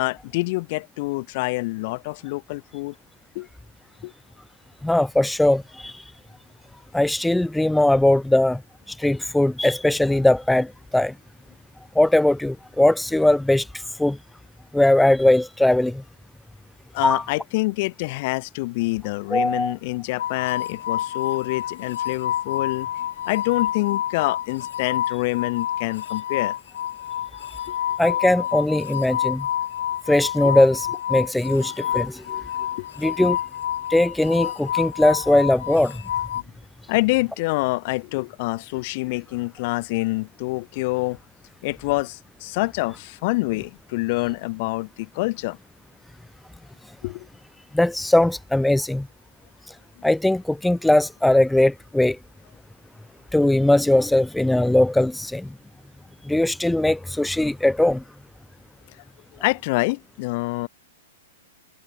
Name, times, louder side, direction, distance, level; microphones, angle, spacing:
voice 1, 0.0-2.9 3.4-3.5 4.0-4.1 16.9-22.9 23.3-26.6 30.5-30.6 32.4-32.5 32.8-32.9 36.9-41.2 41.6-45.6 47.0-47.3 59.4-60.7, left 24 dB, 50° left, 3.5 m, -26 dB
voice 2, 4.8-6.0 6.9-8.6 8.9-11.1 11.9-14.2 14.7-16.0 17.0-17.2 19.3-19.7 28.0-29.5 30.1-32.4 33.0-33.4 33.9-36.0 47.7-49.1 50.0-52.2 53.3-55.5 56.2-58.0, left 1 dB, 5° left, 1.3 m, -20 dB
sound 1, 20.2-36.4, left 11 dB, 70° left, 1.4 m, -28 dB
hypercardioid pair, 125°, 0 cm